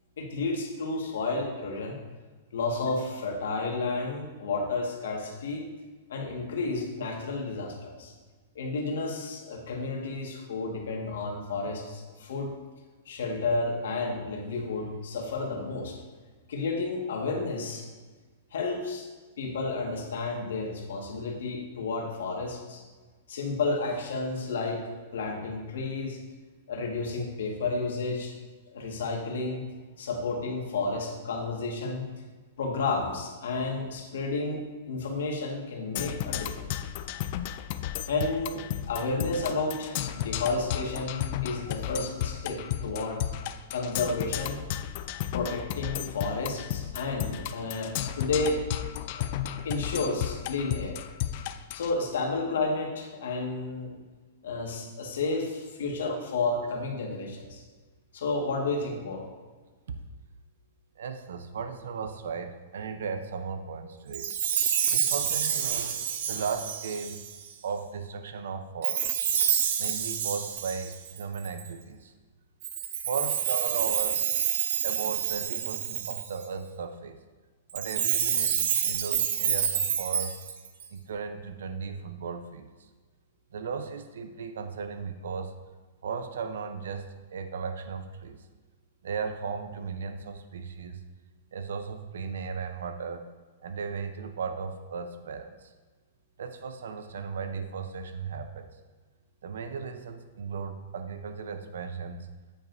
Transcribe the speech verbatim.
It leads to soil erosion, loss of fertile land, water scarcity, and increased natural disasters. Indigenous uh, communities who depend on forests, food, shelter, and livelihood suffer the most. Creating awareness helps people understand their responsibility toward forests. Simple actions like planting trees, reducing paper usage, recycling, supporting forest conservation programs, and spreading information can make a difference. And awareness about deforestation is the first step toward conservation, protecting forests, and uh, today ensures clean air. So, stable climate and uh, s- a safe future for coming generations. So, what do you think more? Yes, yes, what you said was right. I need to add some more points to it. Deforestation means the large scale of destruction of forests, mainly caused by human activities. Forests cover over about thirty percent of the Earth's surface, but every minute we lose areas of forest equivalent to twenty football fields. The loss is deeply concerning because forests are not just a collection of trees. They are home to millions of species, a source of clean air and water, and a vital part of Earth's balance. Let's first understand why deforestation happens. The major reasons include agricultural expansions.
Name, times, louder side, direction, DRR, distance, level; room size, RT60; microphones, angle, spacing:
voice 1, 0.2-2.0 2.5-5.7 6.1-8.1 8.6-12.5 13.1-16.0 16.5-17.8 18.5-19.1 19.4-22.8 23.3-26.2 26.7-28.3 28.7-29.6 30.0-32.1 32.6-36.8 38.1-43.2 43.7-44.6 45.3-48.6 49.2-49.3 49.6-51.0 51.7-53.9 54.4-57.6 58.1-59.2, left 3 dB, 80° left, 1 dB, 1.8 m, -31 dB
Percussion, 36.0-51.9, left 11 dB, 40° left, 0.3 m, -33 dB
voice 2, 61.0-64.3 64.9-67.2 67.6-69.1 69.8-72.1 73.1-74.2 74.8-77.2 77.7-80.4 80.9-82.9 83.5-85.5 86.0-88.4 89.0-91.0 91.5-93.3 93.6-95.7 96.4-98.7 99.4-102.3, right 5 dB, 90° right, 8 dB, 0.7 m, -36 dB
Chime, 64.1-67.5 68.8-71.7 72.6-76.4 77.7-80.8, right 8 dB, 60° right, 0.8 m, -28 dB
9.0 x 8.8 x 2.7 m, 1.3 s
supercardioid pair, 170°, 0 cm